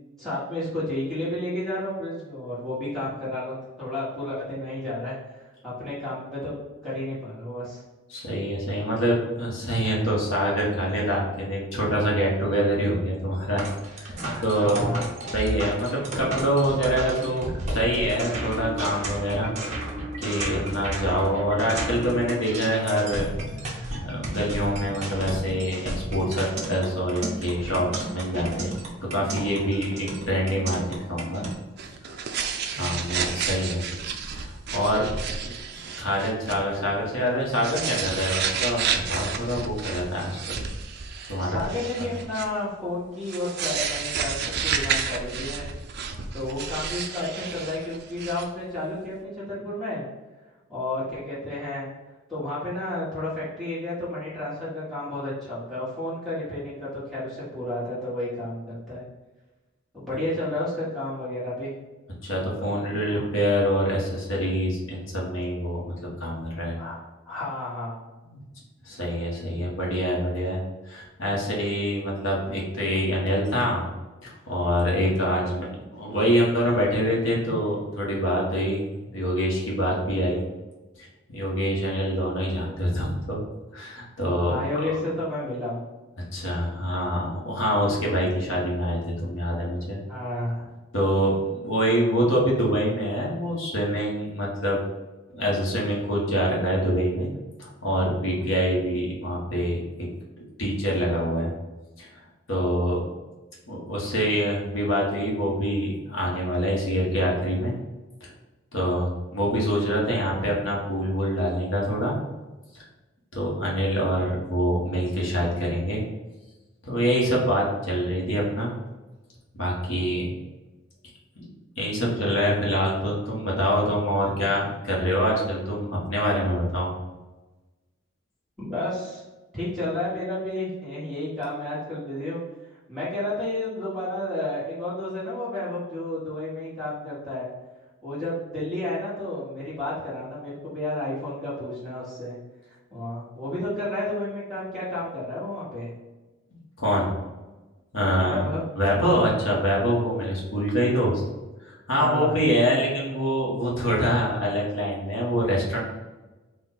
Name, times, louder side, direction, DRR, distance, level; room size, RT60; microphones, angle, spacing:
voice 1, 0.2-6.5 6.8-7.8 14.2-15.1 19.8-19.9 32.7-33.0 41.4-45.7 46.3-50.0 50.7-51.9 52.3-59.0 59.9-61.7 62.6-63.3 66.8-68.0 84.5-85.8 87.6-87.9 90.1-90.7 98.4-98.5 128.6-129.2 129.5-132.4 132.9-137.5 138.0-142.3 142.9-145.9 148.2-148.6 152.0-152.4, left 1 dB, ahead, -12 dB, 1.5 m, -31 dB
voice 2, 8.1-13.6 14.0-14.2 14.4-14.9 15.3-19.5 20.2-23.4 23.7-28.8 29.1-30.8 31.1-31.4 32.0-32.2 32.7-33.8 34.3-35.1 35.4-40.6 41.3-41.7 42.0-42.1 62.2-66.8 68.2-68.4 68.8-70.6 70.9-73.9 74.2-75.7 75.9-80.4 81.3-83.4 83.7-84.9 86.2-90.0 90.9-94.8 95.3-97.3 97.6-99.8 100.6-101.5 102.0-102.1 102.5-103.0 103.7-107.7 108.2-108.3 108.7-112.2 112.7-112.8 113.3-116.0 116.8-118.7 119.5-120.3 121.3-121.5 121.8-126.9 146.8-147.2 147.9-148.5 148.7-151.2 151.6-155.8, equal, 80° left, -3 dB, 1.4 m, -25 dB
sound 1, 13.6-31.5, right 1 dB, 35° right, 0.9 m, -33 dB
Turning Pages, 31.8-36.6 37.0-37.1 37.5-42.6 43.2-48.4, right 6 dB, 55° right, 0.4 m, -31 dB
4.4 x 2.6 x 4.1 m, 1.1 s
head